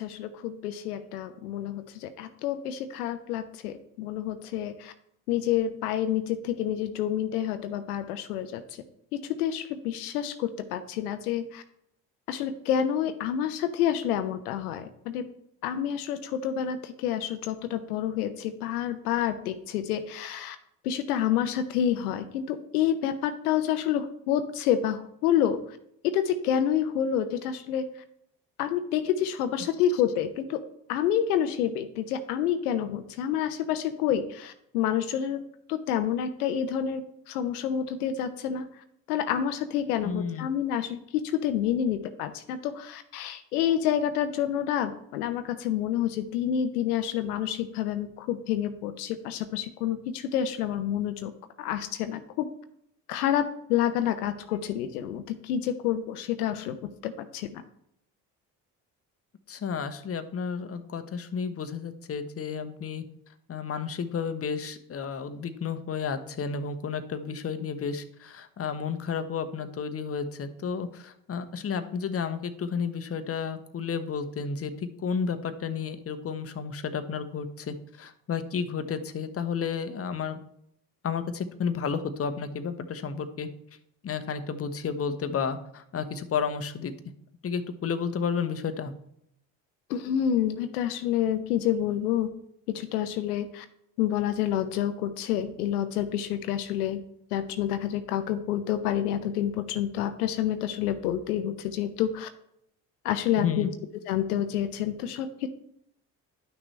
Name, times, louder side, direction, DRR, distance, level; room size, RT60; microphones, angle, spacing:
voice 1, 0.0-4.9 5.3-8.6 9.1-11.6 12.3-15.2 15.6-20.6 20.8-25.6 26.0-27.8 28.6-30.6 30.9-35.4 35.7-38.7 39.1-51.3 51.6-52.5 53.1-56.8 57.0-57.6 89.9-92.3 92.7-93.7 94.0-97.0 97.3-102.3 103.0-103.7 104.1-105.5, left 10 dB, 80° left, 10 dB, 0.6 m, -28 dB
voice 2, 40.0-40.5 59.5-63.0 63.5-74.7 75.0-80.4 81.0-83.5 84.0-86.9 87.4-88.9 103.4-103.7, left 6 dB, 30° left, 10 dB, 0.9 m, -32 dB
10.5 x 6.1 x 3.2 m, 0.74 s
hypercardioid pair, 55°, 44 cm